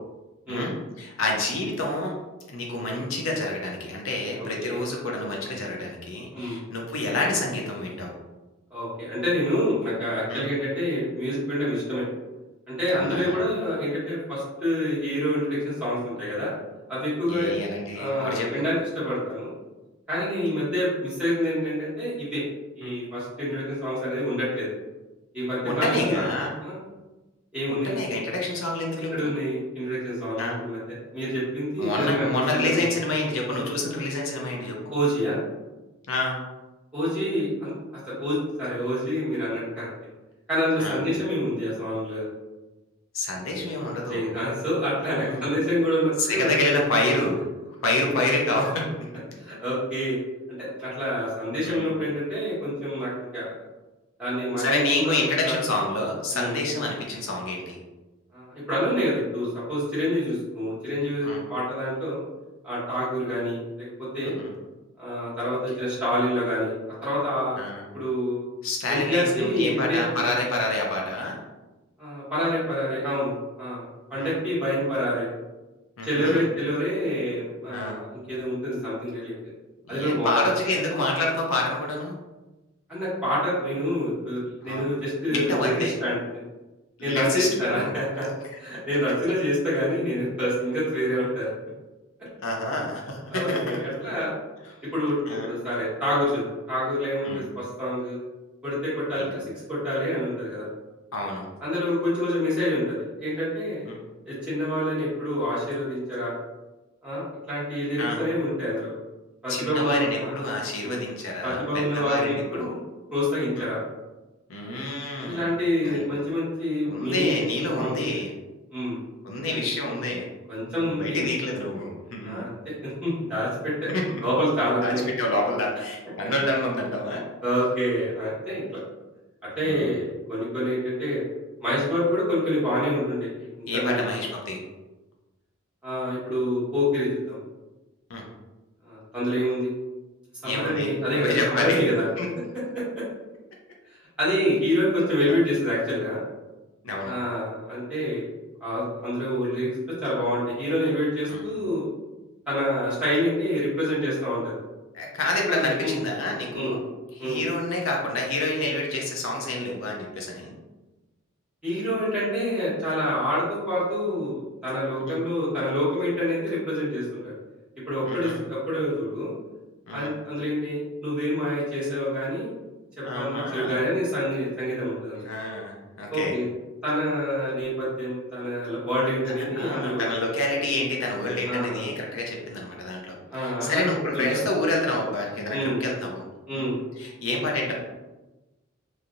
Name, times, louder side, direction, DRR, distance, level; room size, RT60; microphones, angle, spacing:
voice 1, 0.5-2.1 2.5-8.1 10.3-10.5 12.9-13.4 17.3-18.5 22.8-22.9 25.6-26.5 27.7-29.3 30.4-30.6 31.8-34.8 36.1-36.4 40.8-41.0 43.1-44.3 45.2-45.5 46.2-47.5 47.8-49.1 51.6-51.9 54.6-57.8 61.2-61.4 64.2-64.5 67.6-67.9 68.6-71.4 74.1-74.4 76.0-76.5 77.7-78.0 79.9-82.2 84.6-84.8 85.3-85.9 87.0-88.0 92.4-93.8 94.6-94.7 95.3-95.5 97.2-97.4 99.2-99.3 101.1-101.4 103.9-104.0 108.0-108.2 109.5-112.7 113.6-113.7 114.5-115.5 115.8-116.0 116.9-118.3 119.2-120.2 120.7-122.5 123.9-124.2 124.7-127.3 129.6-130.0 133.7-134.6 138.1-138.2 140.4-141.8 142.2-142.3 145.3-145.4 146.8-147.1 151.3-151.4 154.9-156.8 157.1-160.5 165.0-165.2 168.0-168.4 169.9-170.1 173.0-173.7 175.3-176.3 179.3-186.2 186.5-186.7 187.0-187.7, left 2 dB, 90° left, 0 dB, 0.6 m, -28 dB
voice 2, 4.4-4.8 6.3-6.6 8.7-12.0 12.7-16.5 16.9-17.5 17.9-19.5 20.1-22.4 22.7-24.7 25.3-26.2 26.6-26.8 27.5-28.0 29.1-30.8 31.1-32.9 34.9-35.4 36.9-37.7 38.1-39.9 40.5-42.2 44.1-46.5 49.4-50.2 50.6-53.5 54.2-55.6 56.3-56.6 58.3-62.2 62.6-64.3 65.0-66.7 67.0-67.6 67.9-68.4 68.9-70.4 72.0-73.3 73.6-75.3 76.0-79.3 79.9-80.4 82.9-86.4 87.0-88.3 88.6-91.5 93.3-94.3 94.9-96.4 96.7-98.2 98.6-100.7 101.6-103.9 104.2-106.3 107.0-108.9 109.4-110.4 110.8-111.0 111.4-112.8 113.1-113.8 115.2-118.1 118.7-119.0 120.5-121.2 122.2-122.5 122.8-123.7 124.2-125.1 127.4-128.6 129.6-131.2 131.6-133.5 133.7-134.0 135.8-137.4 138.8-139.7 140.4-142.1 142.7-142.8 144.2-146.2 147.0-148.3 148.6-149.7 150.0-151.9 152.5-154.4 155.5-156.0 156.5-156.7 157.2-157.4 161.6-167.3 167.9-169.3 169.9-172.5 173.1-175.3 176.1-176.4 176.8-180.1 181.4-181.8 183.3-183.8 184.1-184.3 185.5-185.8 186.5-186.7, equal, 5° right, -11 dB, 1.4 m, -27 dB
3.1 x 2.6 x 2.5 m, 1.1 s
head